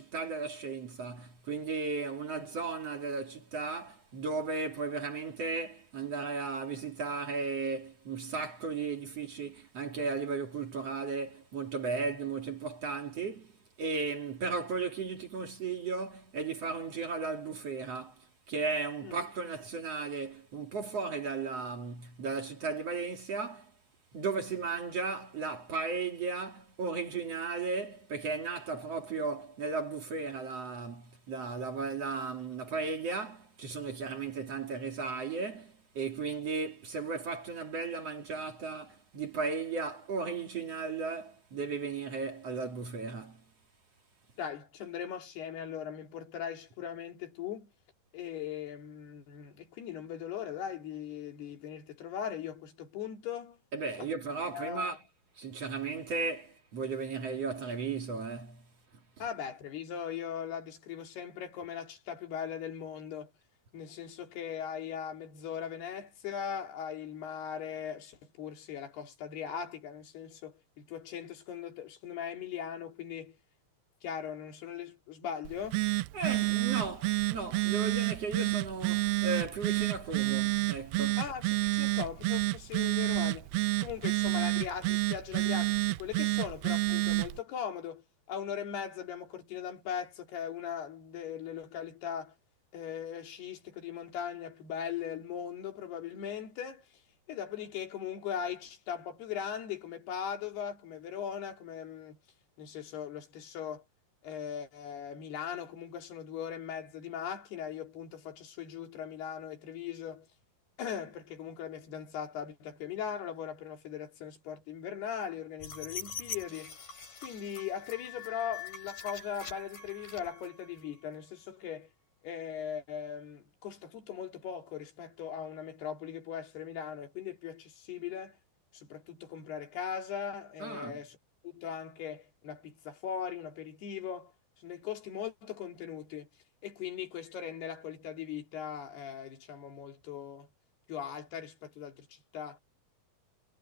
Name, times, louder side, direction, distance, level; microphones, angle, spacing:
voice 1, 0.0-23.7 24.1-43.4 53.7-55.0 55.4-58.6 76.1-81.2 130.6-131.0, right 4 dB, 45° right, 2.8 m, -35 dB
voice 2, 44.4-47.7 48.1-53.6 54.0-54.1 54.5-55.0 59.2-63.3 63.7-73.4 74.0-75.8 81.2-92.3 92.7-96.9 97.3-102.2 102.6-103.8 104.2-110.3 110.8-116.8 117.2-121.9 122.2-128.4 128.7-131.2 131.4-134.3 134.6-136.3 136.6-140.5 140.9-142.6, left 8 dB, 80° left, 4.9 m, -39 dB
Telephone, 75.4-87.4, right 20 dB, 80° right, 2.5 m, -30 dB
sound 1, 115.6-120.8, left 6 dB, 65° left, 6.7 m, -44 dB
omnidirectional pair, 4.5 m